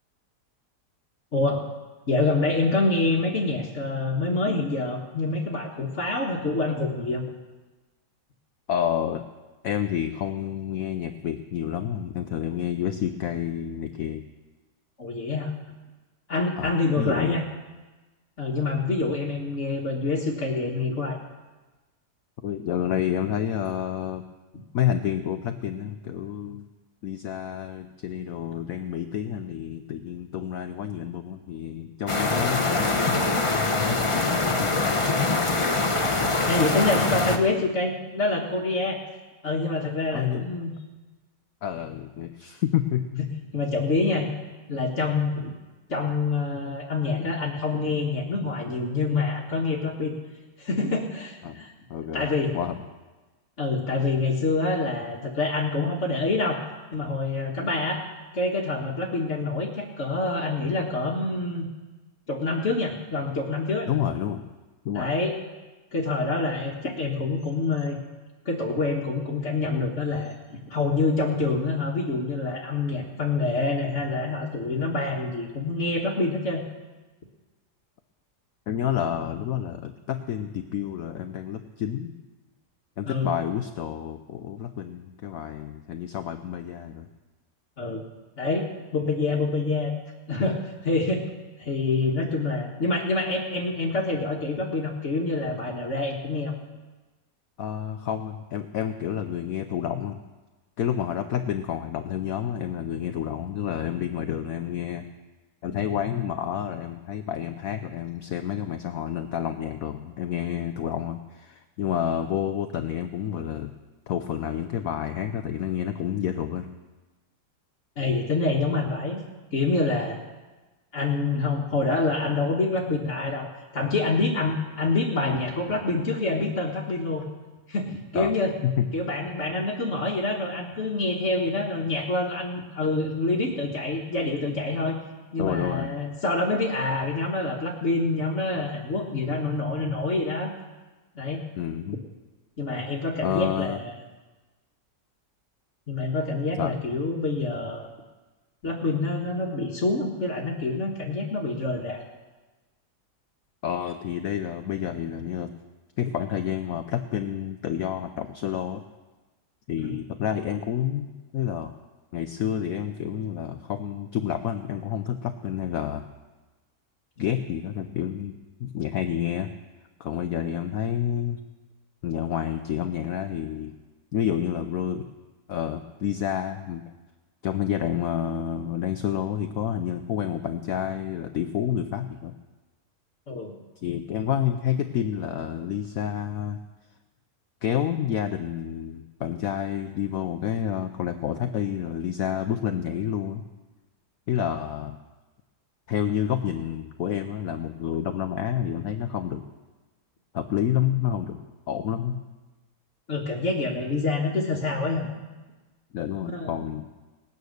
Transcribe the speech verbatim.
Ủa, dạo gần đây em có nghe mấy cái nhạc ờ, mới mới hiện giờ không? Như mấy cái bài của Pháo hay của Quang Hùng gì không? Ờ, em thì không nghe nhạc Việt nhiều lắm, em thường em nghe u ét u ca này kia. Ủa vậy hả? Anh anh Ờ, thì ngược ví lại dụ nha. Ờ, nhưng mà ví dụ em em nghe bên u ét u ca thì em nghe của ai? giờ gần đây em thấy ờ, mấy thành viên của Blackpink á, kiểu Lisa, Jennie đồ đang Mỹ tiếng anh thì tự nhiên tung ra quá nhiều album á, thì trong em thấy khả năng là nó sẽ thành công. À vậy tính là không phải u ét u ca, đó là Korea. Ờ nhưng mà thật ra Ờ, là nhưng cũng ờ nhưng mà trộm vía nha, là trong trong ờ, âm nhạc đó anh không nghe nhạc nước ngoài nhiều nhưng mà anh có nghe Blackpink. ờ, ok, Tại vì wow. ừ tại vì ngày xưa á, là thật ra anh cũng không có để ý đâu, nhưng mà hồi ờ, cấp ba á, cái cái thời mà Blackpink đang nổi chắc cỡ anh nghĩ là cỡ ừm, chục năm trước nha, gần chục năm trước. Đúng rồi, đúng rồi, đúng rồi. Đấy, cái thời đó là chắc em cũng cũng ờ, cái tuổi của em cũng cũng cảm nhận được đó là hầu như trong trường á hả, ví dụ như là âm nhạc văn nghệ này hay là hả, tụi nó bàn gì cũng nghe Blackpink hết trơn. Em nhớ là lúc đó là Blackpink debut là em đang lớp chín. Em thích bài Ừ. Whistle của Blackpink, cái bài hình như sau bài Bumbaya rồi. Ừ đấy, Bupeya Bupeya. thì thì nói chung là, nhưng mà nhưng mà em em em có theo dõi kỹ Blackpink không, kiểu như là bài nào ra em cũng nghe không? Ờ, không, em em kiểu là người nghe thụ động á. Cái lúc mà hồi đó Blackpink còn hoạt động theo nhóm á, em là người nghe thụ động, tức là em đi ngoài đường là em nghe, em thấy quán mở rồi em thấy bạn em hát rồi em xem mấy cái mạng xã hội nên ta lòng nhạc được, em nghe thụ động thôi. Nhưng mà vô vô tình thì em cũng gọi là thuộc phần nào những cái bài hát đó tại vì nó nghe nó cũng dễ thuộc á. Ê, vậy tính này giống anh vậy, kiểu như là anh không, hồi đó là anh đâu có biết Blackpink là ai đâu, thậm chí anh biết anh anh biết bài nhạc của Blackpink trước khi anh biết tên Blackpink luôn. Kiểu Ờ. như kiểu bạn bạn anh nó cứ mở gì đó rồi anh cứ nghe theo gì đó rồi nhạc lên anh ừ lyric tự chạy, giai điệu tự chạy thôi. Nhưng Đúng rồi, đúng mà rồi. sau đó mới biết à cái nhóm đó là Blackpink, nhóm đó là Hàn Quốc gì đó, nổi nổi nổi nổi gì đó. Đấy, Ừ. nhưng mà em có cảm giác Ờ, là nhưng mà em có cảm giác là sao? kiểu bây giờ Blackpink nó nó nó bị xuống, với lại nó kiểu nó cảm giác nó bị rời rạc. Ờ, thì đây là bây giờ thì là như là cái khoảng thời gian mà Blackpink tự do hoạt động solo á, thì thật ra thì em cũng thấy là ngày xưa thì em kiểu như là không trung lập á, em cũng không thích Blackpink hay là ghét gì đó, em kiểu nhạc hay thì nghe á. Còn bây giờ thì em thấy nhờ ngoài chuyện âm nhạc ra thì ví dụ như là Ro, ờ, Lisa trong cái giai đoạn mà đang solo thì có hình như có quen một bạn trai là tỷ phú người Pháp gì đó, Ừ. thì em có thấy cái tin là Lisa kéo gia đình bạn trai đi vô một cái ờ, câu lạc bộ thoát y rồi Lisa bước lên nhảy luôn á. Ý là theo như góc nhìn của em á, là một người Đông Nam Á thì em thấy nó không được hợp lý lắm, nó không được ổn lắm. Ừ, cảm giác giờ này Lisa nó cứ sao sao ấy hả? Để đúng rồi. Nó, Còn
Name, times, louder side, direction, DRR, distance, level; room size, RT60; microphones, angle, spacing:
voice 1, 1.3-1.7 2.1-7.2 15.0-15.5 16.3-17.4 18.4-21.2 36.5-39.0 39.4-40.7 43.2-43.3 43.5-44.3 44.7-45.5 45.9-50.1 50.6-51.7 52.1-52.5 53.6-56.6 56.9-58.0 58.3-61.6 62.3-63.9 64.9-65.4 65.9-68.0 68.4-76.6 83.0-83.3 87.8-88.0 88.4-89.9 90.3-91.2 91.6-96.5 118.0-119.2 119.5-120.2 120.9-123.5 123.7-127.3 127.7-128.5 128.9-135.0 135.3-140.5 141.1-141.4 142.6-143.9 145.9-147.9 148.6-152.0 159.8-159.9 183.3-183.5 203.1-205.1 206.2-206.5, left 3 dB, 45° left, -3 dB, 1.6 m, -26 dB
voice 2, 8.7-9.2 9.6-14.2 16.6-16.7 17.0-17.4 22.4-24.2 24.7-26.7 27.0-33.2 33.8-34.9 40.1-40.4 41.6-43.4 51.4-51.6 51.9-52.7 63.9-64.5 64.8-65.1 78.7-82.1 83.0-87.1 97.6-100.2 100.8-105.1 105.6-113.7 114.1-116.7 128.1-128.3 128.6-128.9 135.4-135.9 141.6-142.0 143.2-143.8 146.6-146.7 153.6-155.5 156.0-158.8 159.7-161.7 162.1-166.0 167.2-168.3 168.6-169.5 170.0-171.4 172.0-173.7 174.1-175.0 175.5-176.8 177.4-182.3 183.8-186.6 187.6-193.4 194.3-195.0 195.9-199.4 200.3-202.2 205.9-206.9, left 10 dB, 65° left, 8 dB, 1.0 m, -29 dB
sound 1, 32.1-37.4, left 3 dB, 25° left, 0.8 m, -24 dB
18.5 x 9.4 x 6.5 m, 1.2 s
omnidirectional pair, 1.8 m